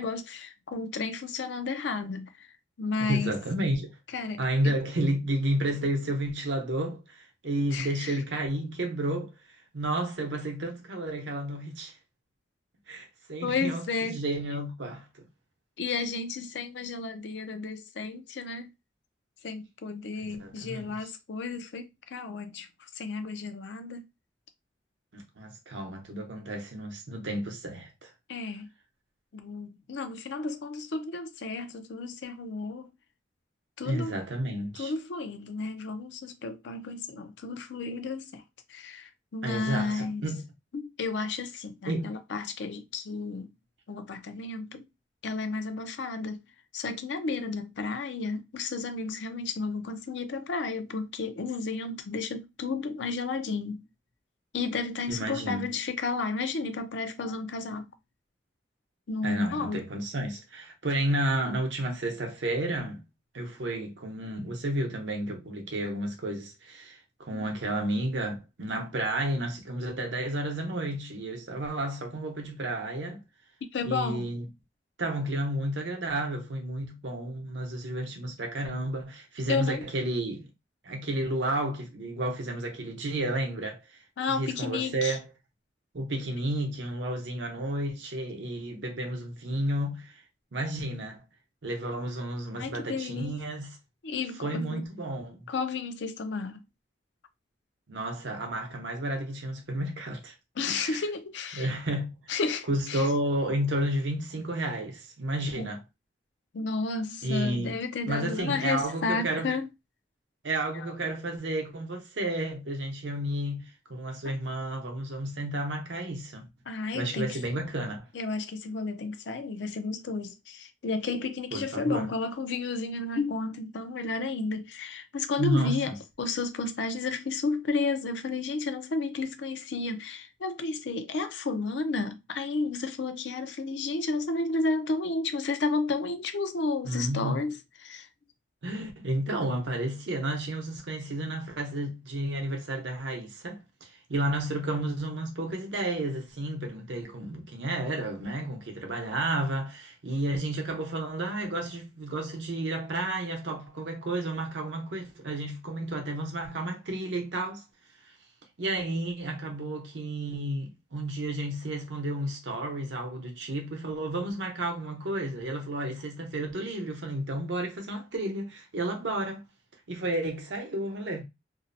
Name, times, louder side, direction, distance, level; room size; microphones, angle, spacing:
voice 1, 0.0-2.5 2.8-3.3 4.1-4.8 7.7-8.2 13.4-14.2 15.8-18.7 19.4-22.7 23.0-24.1 28.3-28.7 29.3-32.9 33.8-34.1 34.8-38.4 38.7-40.3 40.7-43.5 43.9-44.8 45.2-46.5 46.7-53.8 54.5-57.9 59.1-59.8 67.3-67.6 73.7-74.3 79.5-79.8 84.2-85.2 92.6-93.4 94.0-94.8 95.5-96.6 100.6-101.7 102.3-103.1 105.6-105.7 106.5-109.7 110.7-110.9 116.7-117.4 118.1-125.9 126.2-138.1, left 4 dB, 80° left, 0.5 m, -32 dB
voice 2, 3.0-4.0 4.4-9.3 9.7-11.9 12.9-15.1 20.2-21.0 25.1-28.1 33.8-34.9 39.4-40.4 41.9-42.1 55.1-55.7 59.2-63.0 63.3-73.2 73.8-74.4 75.0-80.5 80.8-84.0 84.3-85.3 85.9-90.1 90.5-91.3 91.6-93.8 94.4-95.5 97.9-100.3 100.7-101.0 101.6-102.4 102.7-105.8 107.2-107.8 108.1-109.5 110.4-116.5 116.9-118.1 121.5-122.1 125.4-126.0 136.8-137.4 138.6-157.6 158.6-169.4 169.9-171.2, right 1 dB, 85° right, 0.8 m, -32 dB
2.6 x 2.0 x 2.6 m
head